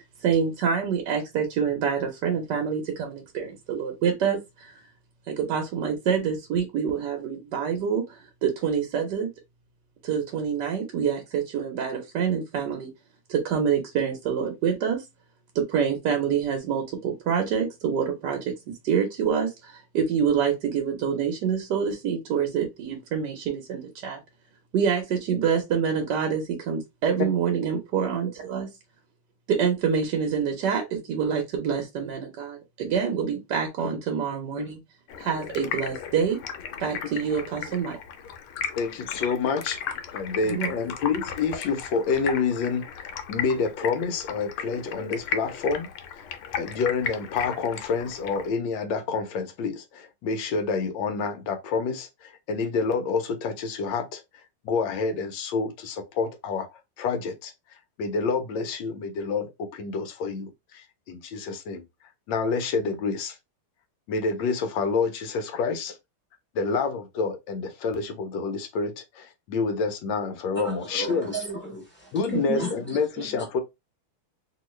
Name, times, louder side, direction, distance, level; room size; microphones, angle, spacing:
voice 1, 0.0-4.8 5.3-9.3 10.0-12.9 13.3-15.0 15.5-24.2 24.7-28.7 29.5-34.8 35.2-36.4 36.8-38.0 40.5-40.7, right 7 dB, 65° right, 1.2 m, -26 dB
Stream, 35.1-48.5, left 7 dB, 90° left, 1.5 m, -35 dB
voice 2, 38.8-39.8 40.1-46.3 46.6-54.2 54.6-56.7 57.0-57.5 58.0-61.8 62.3-63.4 64.1-66.0 66.5-71.3 72.1-73.6, left 4 dB, 75° left, 1.3 m, -28 dB
voice 3, 70.6-73.6, right 2 dB, 5° left, 1.0 m, -34 dB
3.0 x 2.8 x 3.0 m
omnidirectional pair, 2.2 m